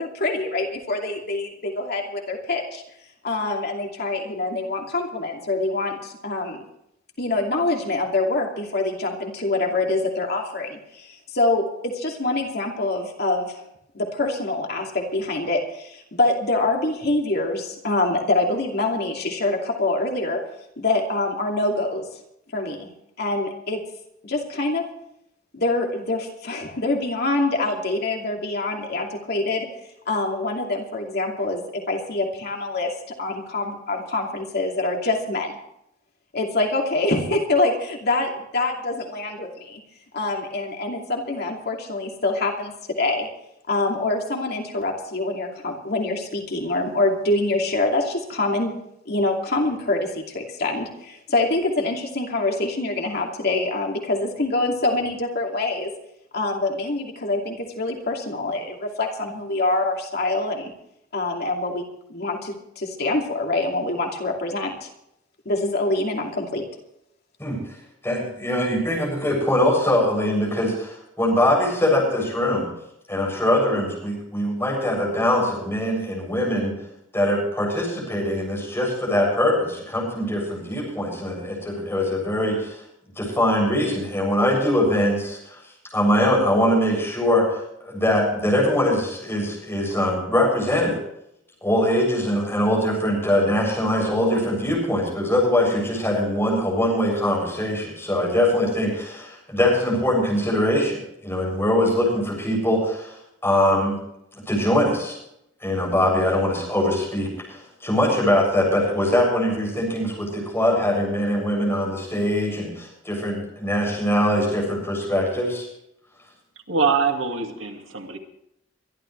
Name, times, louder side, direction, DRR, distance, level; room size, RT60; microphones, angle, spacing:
voice 1, 0.0-2.8 3.2-6.6 7.2-13.6 13.9-20.4 20.8-22.1 22.5-22.9 23.2-23.8 24.2-24.9 25.5-29.7 30.1-32.9 33.2-35.5 36.3-39.8 40.1-42.7 43.0-43.3 43.7-48.7 49.1-55.9 56.3-60.7 61.1-61.8 62.1-64.9 65.5-66.6, left 2 dB, 55° left, 1 dB, 2.6 m, -25 dB
voice 2, 68.0-72.7 73.1-76.7 77.1-82.8 83.2-85.6 85.9-87.5 87.9-90.9 91.6-103.1 103.4-104.0 104.5-105.2 105.6-115.6, left 1 dB, 10° left, -2 dB, 7.6 m, -22 dB
voice 3, 116.7-118.2, right 5 dB, 85° right, 3 dB, 2.1 m, -23 dB
24.0 x 12.5 x 3.3 m, 0.76 s
head